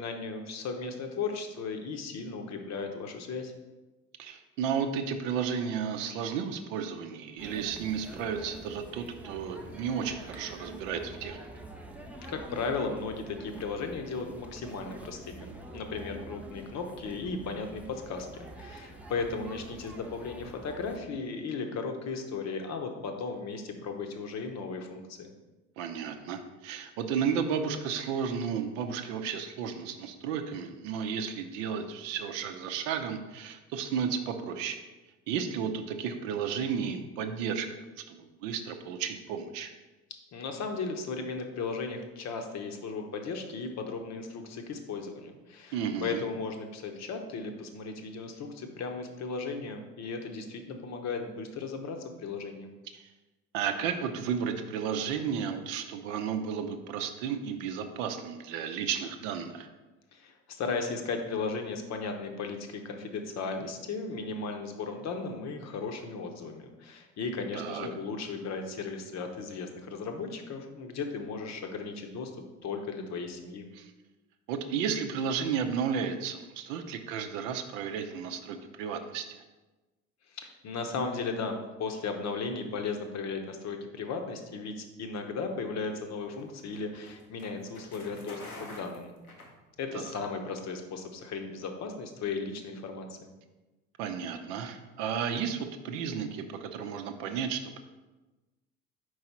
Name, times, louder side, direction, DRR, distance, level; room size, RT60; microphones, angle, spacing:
voice 1, 0.0-3.5 12.3-25.3 40.3-52.7 60.1-72.3 72.6-73.7 80.3-89.1 89.8-93.2, left 4 dB, 40° left, 5 dB, 0.9 m, -36 dB
voice 2, 4.2-11.4 25.8-34.8 35.3-39.7 45.7-46.2 52.9-53.1 53.5-59.7 67.5-67.9 73.7-73.9 74.5-79.4 89.9-90.2 94.0-97.8, right 7 dB, 60° right, 6 dB, 0.7 m, -33 dB
sound 1, 7.4-21.0, right 1 dB, 5° right, 0.5 m, -46 dB
sound 2, 85.7-90.1, left 2 dB, 90° left, 1.0 m, -48 dB
4.7 x 4.7 x 4.3 m, 1.1 s
figure-of-eight pair, 60°, 42 cm